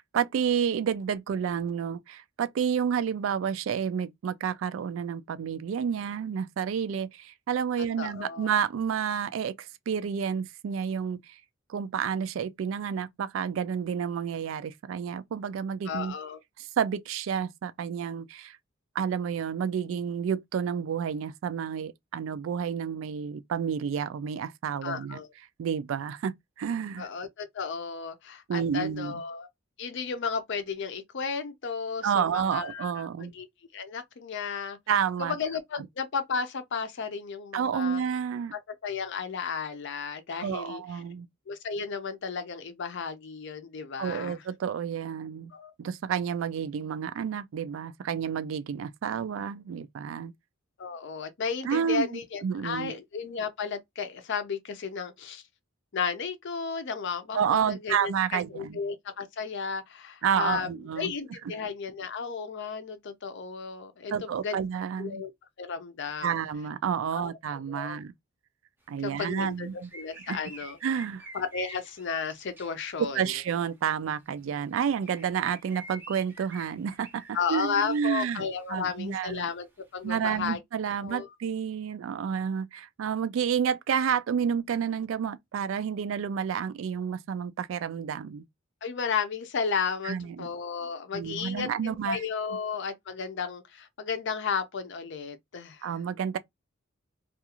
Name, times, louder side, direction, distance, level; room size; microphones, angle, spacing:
voice 1, 0.0-11.4 11.7-16.1 16.8-18.6 19.0-25.2 25.6-27.1 28.5-29.2 32.0-33.3 34.9-35.4 37.5-38.5 40.4-41.3 44.0-45.5 45.8-50.3 51.6-53.0 57.3-58.8 60.2-61.1 64.1-65.2 66.2-68.1 68.9-69.9 70.3-70.4 70.8-71.3 73.1-79.5 80.0-88.4 90.0-90.5 91.1-92.2 95.8-96.4, right 7 dB, 65° right, 0.3 m, -30 dB
voice 2, 7.8-8.5 15.8-16.4 24.8-25.3 27.0-29.5 29.8-33.5 33.7-34.8 35.2-38.0 38.5-40.8 41.5-44.4 45.5-45.7 50.8-55.4 55.9-60.7 60.9-64.5 65.0-65.3 65.6-66.4 67.1-68.0 69.0-69.7 69.9-70.8 71.3-73.3 77.3-79.7 79.9-80.6 81.0-81.3 88.8-95.9, left 5 dB, 60° left, 0.5 m, -33 dB
sound 1, 69.8-73.0 73.8-74.1 75.0-78.1 78.4-78.6, right 2 dB, 10° right, 0.6 m, -47 dB
2.4 x 2.4 x 2.8 m
head